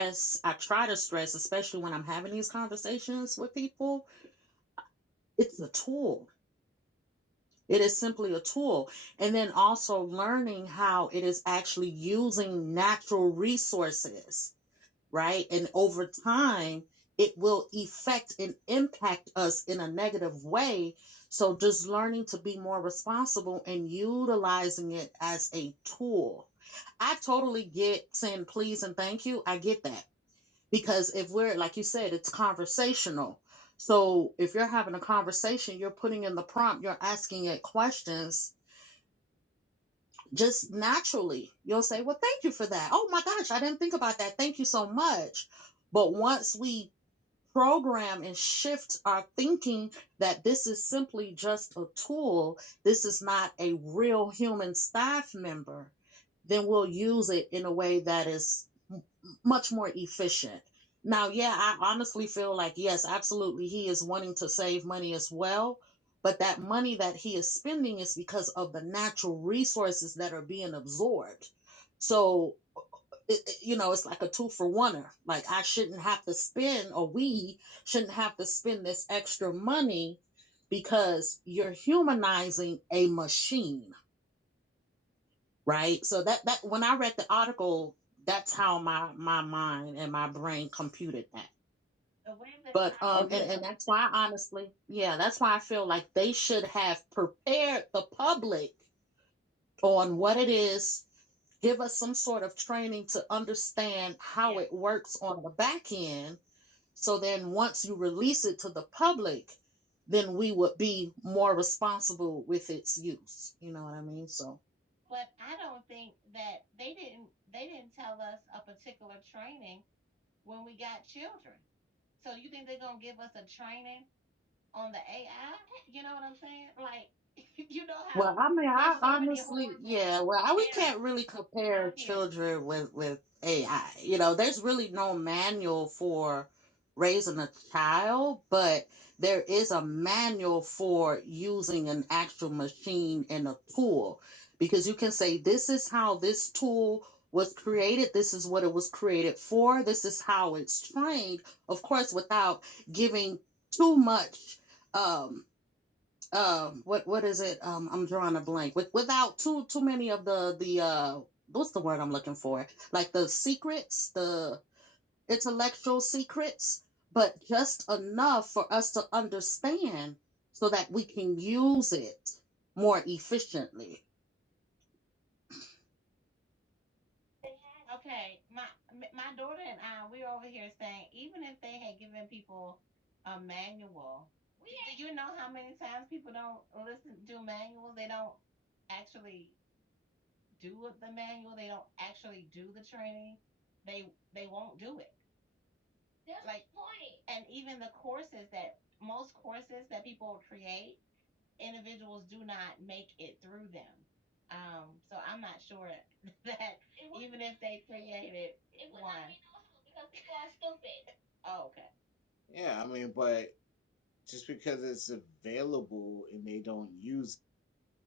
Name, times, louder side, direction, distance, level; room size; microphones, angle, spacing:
voice 1, 0.0-4.2 5.4-6.3 7.7-14.5 15.1-16.8 17.2-30.0 30.7-39.0 40.3-46.9 47.5-55.9 56.1-56.2 56.4-58.6 58.9-60.6 61.0-65.7 66.2-71.3 71.7-72.5 73.3-80.2 80.7-84.0 85.7-87.9 88.3-91.5 92.7-98.7 99.8-101.0 101.6-106.4 107.0-109.4 110.1-114.6 128.1-133.2 133.4-136.4 137.0-153.4 153.7-155.4 156.3-161.2 161.5-164.6 165.3-166.8 167.1-170.1 170.6-172.4 172.8-174.0 175.5-175.7, right 1 dB, 15° right, 0.4 m, -31 dB
voice 2, 92.2-93.2 104.4-104.6 115.1-119.8 120.4-121.6 122.2-124.0 124.7-127.1 127.4-128.3 128.7-130.1 130.6-130.9 131.7-132.2 177.4-182.8 183.2-184.3 184.6-188.4 188.9-189.5 190.6-193.4 193.8-195.1 196.3-198.7 199.0-200.9 201.6-204.0 204.5-211.0 211.4-211.9, right 2 dB, 35° right, 1.3 m, -46 dB
voice 3, 93.1-93.5 212.5-213.5 214.3-217.4, left 5 dB, 85° left, 0.4 m, -36 dB
3.4 x 2.4 x 2.3 m
head